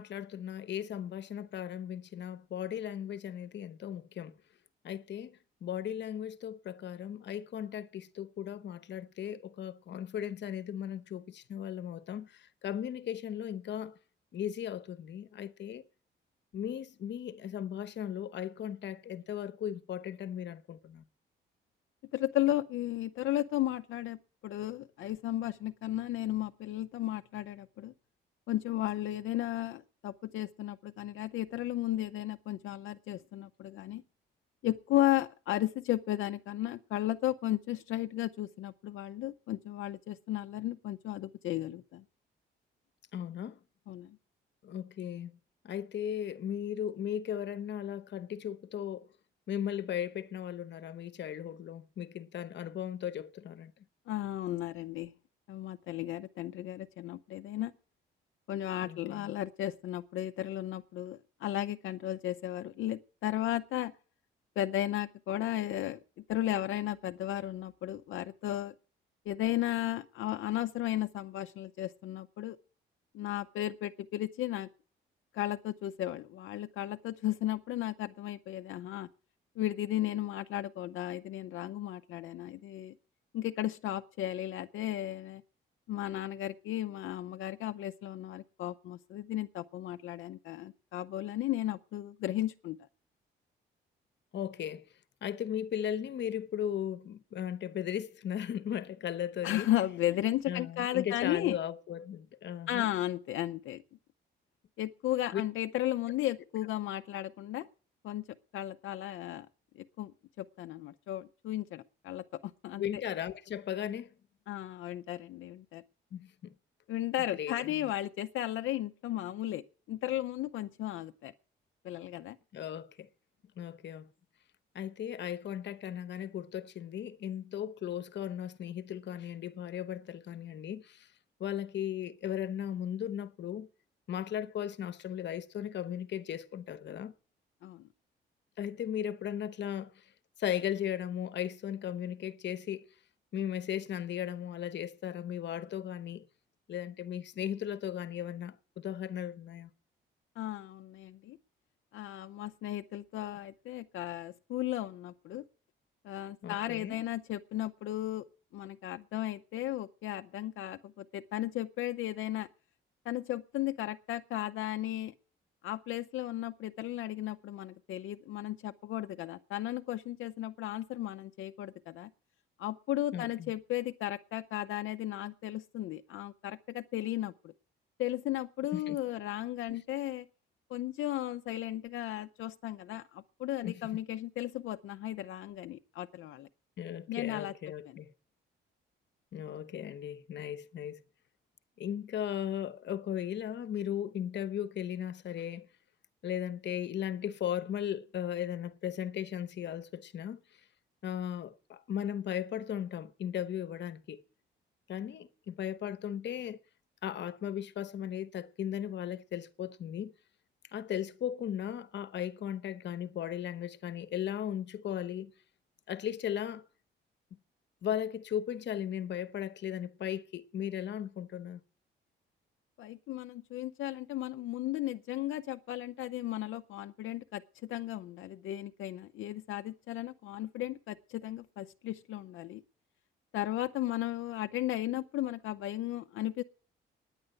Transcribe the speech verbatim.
మాట్లాడుతున్నా, ఏ సంభాషణ ప్రారంభించినా బాడీ లాంగ్వేజ్ అనేది ఎంతో ముఖ్యం. అయితే బాడీ లాంగ్వేజ్‌తో ప్రకారం ఐ కాంటాక్ట్ ఇస్తూ కూడా మాట్లాడితే ఒక కాన్ఫిడెన్స్ అనేది మనం చూపించిన వాళ్ళం అవుతాం. కమ్యూనికేషన్‌లో ఇంకా ఈజీ అవుతుంది. అయితే మీ స్ మీ సంభాషణలో ఐ కాంటాక్ట్ ఎంతవరకు ఇంపార్టెంట్ అని మీరు అనుకుంటున్నారు? ఇతరులతో ఈ ఇతరులతో మాట్లాడేప్పుడు ఐ సంభాషణ కన్నా నేను మా పిల్లలతో మాట్లాడేటప్పుడు కొంచెం వాళ్ళు ఏదైనా తప్పు చేస్తున్నప్పుడు కానీ, లేతే ఇతరుల ముందు ఏదైనా కొంచెం అల్లరి చేస్తున్నప్పుడు గానీ, ఎక్కువ అరిసి చెప్పేదానికన్నా కళ్ళతో కొంచెం స్ట్రెయిట్‌గా చూసినప్పుడు వాళ్ళు కొంచెం వాళ్ళు చేస్తున్న అల్లరిని కొంచెం అదుపు చేయగలుగుతాను. అవునా? అవునండి. ఓకే. అయితే మీరు మీకెవరన్నా అలా కంటి చూపుతో మిమ్మల్ని భయపెట్టిన వాళ్ళున్నారా మీ చైల్డ్‌హుడ్‌లో? మీకింత అనుభవంతో చెప్తున్నారంటే? ఆ! ఉన్నారండి. మా తల్లిగారు, తండ్రి గారు చిన్నప్పుడు ఏదైనా కొంచెం ఆటల్లో ఓకే. అల్లరి చేస్తున్నప్పుడు, ఇతరులున్నప్పుడు అలాగే కంట్రోల్ చేసేవారు. లే తర్వాత పెద్దయినాక కూడా ఆహ్, ఇతరులు ఎవరైనా పెద్దవారున్నప్పుడు వారితో ఏదైనా అ అనవసరమైన సంభాషణలు చేస్తున్నప్పుడు నా పేరు పెట్టి పిలిచి నా కళ్ళతో చూసేవాళ్ళు. వాళ్ళు కళ్ళతో చూసినప్పుడు నాకర్థమైపోయేది. ఆహా! వీడిది ఇది నేను మాట్లాడకూడదా? ఇది నేను రాంగ్ మాట్లాడానా? ఇది ఇంకిక్కడ స్టాప్ చేయాలి. లేతే మా నాన్నగారికి, మా అమ్మగారికి ఆ ప్లేస్‌లో ఉన్న వారికి కోపమొస్తది. ఇది నేను తప్పు మాట్లాడాను కా కాబోలని నేనప్పుడు గ్రహించుకుంటా. ఓకే. అయితే మీ పిల్లల్ని మీరిప్పుడు అంటే బెదిరిస్తున్నారనమాట కళ్ళతోని. ఆ! బెదిరించడం కాదు ఇంక కానీ చాలు ఆపు అనంటే. ఆ! ఆహా! అంతే. అంతే. ఎక్కువగా వి అంటే ఇతరుల ముందు ఎక్కువగా మాట్లాడకుండా కొంచెం కళ్ళతో అలా ఎక్కువ చెప్తాననమాట. చో చూయించడం కళ్ళతో అంతే. వింటారా మీరు చెప్పగానే? ఆ! వింటారండి. వింటారు. వింటారు. గ్రేట్ కానీ అండి. వాళ్ళు చేసే అల్లరి ఇంట్లో మామూలే. ఇతరుల ముందు కొంచెం ఆగుతారు. పిల్లలు గదా! ఓకే. ఓకే. ఓకే. అయితే ఐ కాంటాక్ట్ అనగానే గుర్తొచ్చింది. ఎంతో క్లోజ్‌గా ఉన్న స్నేహితులు కానియండి, భార్యాభర్తలు కానియండి, వాళ్ళకి ఎవరన్నా ముందున్నప్పుడు మాట్లాడుకోవాల్సిన అవసరం లేదు. ఐస్‌తోనే కమ్యూనికేట్ చేసుకుంటారు గదా! అవును. అయితే మీరెప్పుడన్నా అట్లా సైగలు చేయడము, ఐస్‌తోని కమ్యూనికేట్ చేసి మీ మెసేజ్‌ని అందియడము అలా చేస్తారా? మీ వాడితో గానీ, లేదంటే మీ స్నేహితులతో గానీ ఏమన్నా ఉదాహరణలున్నాయా? ఆ! ఉన్నాయండి. ఆహ్, మా స్నేహితులతో అయితే క స్కూల్లో ఉన్నప్పుడు ఆహ్, సార్ ఓకే. ఏదైనా చెప్పినప్పుడు మనకు అర్థమైతే ఓకే. అర్థం కాకపోతే తను చెప్పేది ఏదైనా తను చెప్తుంది కరెక్టా? కాదా? అని ఆ ప్లేస్‌లో ఉన్నప్పుడు ఇతరులని అడిగినప్పుడు మనకు తెలీదు. మనం చెప్పకూడదు కదా! తనని క్వెషన్ చేసినప్పుడు ఆన్సర్ మనం చేయకూడదు కదా! అప్పుడు తను ఓకే. చెప్పేది కరెక్టా? కాదా? అనేది నాకు తెలుస్తుంది. ఆ! కరెక్ట్‌గా తెలియనప్పుడు. తెలిసినప్పుడు రాంగ్ అంటే కొంచెం సైలెంట్‌గా చూస్తాం గదా! అప్పుడు అది కమ్యూనికేషన్ తెలిసిపోతుంది. ఆహా! ఇది రాంగ్ అని అవతల వాళ్ళకి. ఓకే. నేనలా ఓకే. చెప్పాను. ఓకే. ఓకే అండి. నైస్. నైస్. ఇంకా ఒకవేళ మీరు ఇంటర్వ్యూకెళ్ళినా సరే, లేదంటే ఇలాంటి ఫార్మల్ ఆహ్, ఏదైనా ప్రెజెంటేషన్స్ ఇయ్యాల్సొచ్చినా ఆహ్, మనం భయపడుతూ ఉంటాం ఇంటర్వ్యూ ఇవ్వడానికి. కానీ భయపడుతుంటే ఆ ఆత్మవిశ్వాసం అనేది తగ్గిందని వాళ్ళకి తెలిసిపోతుంది. ఆ తెలిసిపోకుండా ఆ ఐ కాంటాక్ట్ గానీ, బాడీ లాంగ్వేజ్ కానీ ఎలా ఉంచుకోవాలి? అట్‌లీస్ట్ ఎలా వాళ్ళకి చూపించాలి నేను భయపడట్లేదని పైకి. మీరెలా అనుకుంటున్నారు? పైకి మనం చూయించాలంటే, మనం ముందు నిజంగా చెప్పాలంటే, అది మనలో కాన్ఫిడెంట్ ఖచ్చితంగా ఉండాలి. దేనికైనా. ఏది సాధించాలన్నా కాన్ఫిడెంట్ ఖచ్చితంగా ఫస్ట్ లిస్ట్‌లో ఉండాలి. తర్వాత మనం అటెండ్ అయినప్పుడు మనకు ఆ భయం అనిపి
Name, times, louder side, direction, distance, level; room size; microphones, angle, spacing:
voice 1, 0.0-4.4 4.8-14.0 14.3-15.8 16.5-21.0 43.1-43.6 44.6-45.3 45.6-49.1 49.5-53.7 58.8-59.3 94.3-94.8 95.2-99.7 100.5-102.9 105.3-105.4 112.8-114.1 116.1-116.5 117.3-117.7 122.5-123.1 123.6-124.1 124.7-131.1 131.4-133.7 134.1-137.1 138.6-140.0 140.4-142.9 143.3-146.3 146.7-149.7 156.4-157.0 173.1-173.5 178.7-179.0 179.7-179.8 183.6-183.8 186.8-188.1 189.3-191.0 191.8-195.7 196.2-200.4 201.0-204.2 204.9-206.6 207.0-210.1 210.7-215.3 215.9-216.7 217.8-221.6, left 10 dB, 60° left, 1.0 m, -37 dB
voice 2, 22.1-27.9 28.5-34.0 34.6-42.0 43.9-44.2 54.1-55.1 55.5-57.7 58.5-63.9 64.6-66.0 66.3-68.7 69.3-72.6 73.1-74.7 75.3-79.1 79.6-82.9 83.3-85.4 85.9-92.8 99.4-101.6 102.7-103.8 104.8-107.7 108.0-108.2 108.5-109.5 110.0-110.1 110.4-113.0 114.5-115.8 116.9-121.3 121.8-122.4 137.6-137.9 150.4-151.4 151.9-155.4 156.0-158.2 158.5-162.5 163.0-165.1 165.6-172.1 172.6-177.5 178.0-180.3 180.7-186.5 187.1-187.5 187.9-188.0 222.8-232.6 233.3-236.4, left 14 dB, 80° left, 0.7 m, -35 dB
9.9 x 9.5 x 7.8 m
cardioid pair, 90°, 20 cm